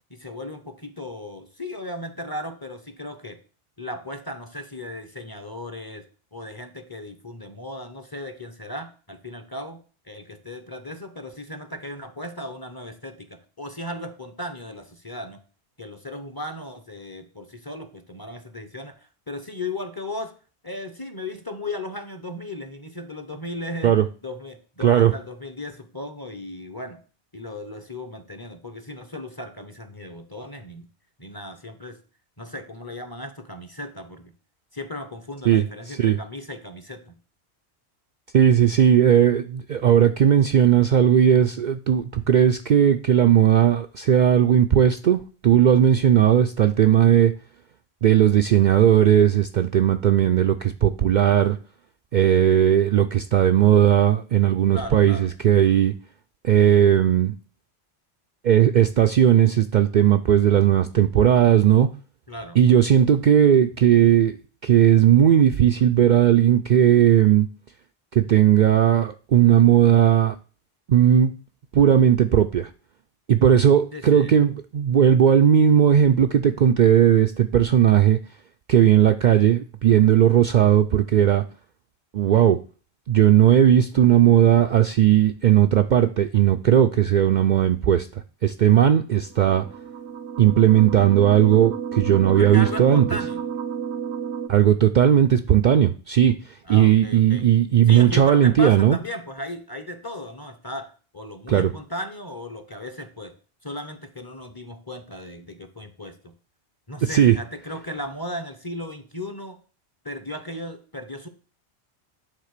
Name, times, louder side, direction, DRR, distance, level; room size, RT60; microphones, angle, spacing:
voice 1, 0.1-3.4 3.8-6.0 6.3-15.4 15.8-20.3 20.6-27.0 27.3-30.9 31.2-32.0 32.4-34.3 34.7-37.2 54.7-55.3 62.3-62.6 73.9-74.4 92.2-93.4 96.6-97.5 97.9-103.3 103.6-106.3 106.9-109.6 110.0-111.3, left 1 dB, 20° left, 7 dB, 0.9 m, -36 dB
voice 2, 24.8-25.1 35.5-36.2 38.3-47.3 48.0-51.6 52.1-55.9 56.4-57.3 58.4-61.9 62.6-64.4 64.6-67.5 68.1-70.4 70.9-71.3 71.7-72.7 73.3-78.2 78.7-81.4 82.1-82.6 83.1-88.1 88.4-89.7 90.4-93.0 94.5-99.0 101.5-101.7 107.0-107.4, right 10 dB, 55° right, 7 dB, 0.5 m, -17 dB
sound 1, 89.2-94.5, right 7 dB, 80° right, 1.0 m, -32 dB
9.7 x 3.8 x 6.6 m, 0.38 s
omnidirectional pair, 1.1 m